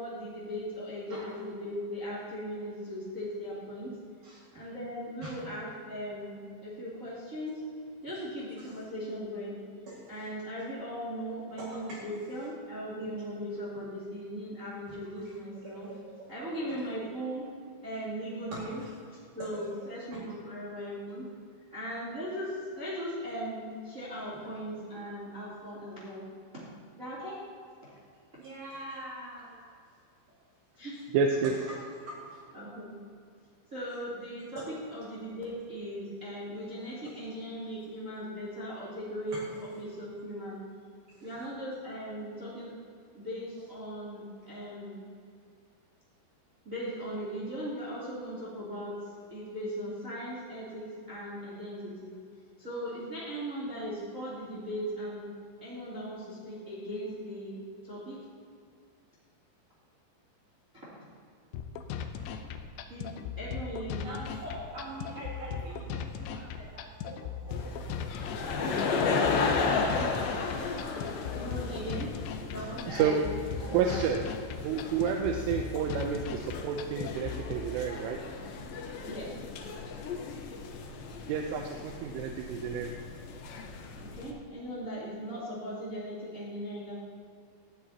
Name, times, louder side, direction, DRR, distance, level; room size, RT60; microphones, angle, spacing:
voice 1, 0.0-3.9 4.5-7.6 8.0-9.6 10.1-15.9 16.3-17.4 17.8-18.8 19.3-21.2 21.7-26.2 26.5-26.6 26.9-27.4 30.7-30.9 32.5-32.9 33.7-40.6 41.2-42.7 43.1-45.0 46.6-48.9 49.3-52.2 52.6-55.3 55.6-57.6 57.8-58.2 62.9-63.1 63.4-64.1 71.3-72.1 72.4-74.0 79.0-79.3 83.9-86.9, equal, 20° right, -7 dB, 2.8 m, -38 dB
voice 2, 4.2-4.7 5.2-5.3 8.6-8.8 9.9-10.1 11.6-12.1 14.9-15.0 15.7-16.3 16.6-16.8 18.5-18.9 19.4-19.7 20.1-20.3 24.3-24.4 27.9-28.0 28.4-29.6 31.4-32.4 33.8-33.9 34.6-34.7 41.1-41.3 64.0-67.6 70.2-70.6 72.6-72.7 75.2-75.3, right 1 dB, 55° right, -7 dB, 3.6 m, -44 dB
voice 3, 31.1-31.5 72.9-73.2 73.7-74.3 74.6-78.2 81.3-82.9, right 7 dB, 85° right, 3 dB, 3.3 m, -30 dB
tropical waste, 61.5-77.5, left 7 dB, 85° left, 3.2 m, -38 dB
sound 1, 67.5-84.3, left 4 dB, 70° left, 2.3 m, -35 dB
18.5 x 13.5 x 2.9 m, 2.3 s
omnidirectional pair, 5.6 m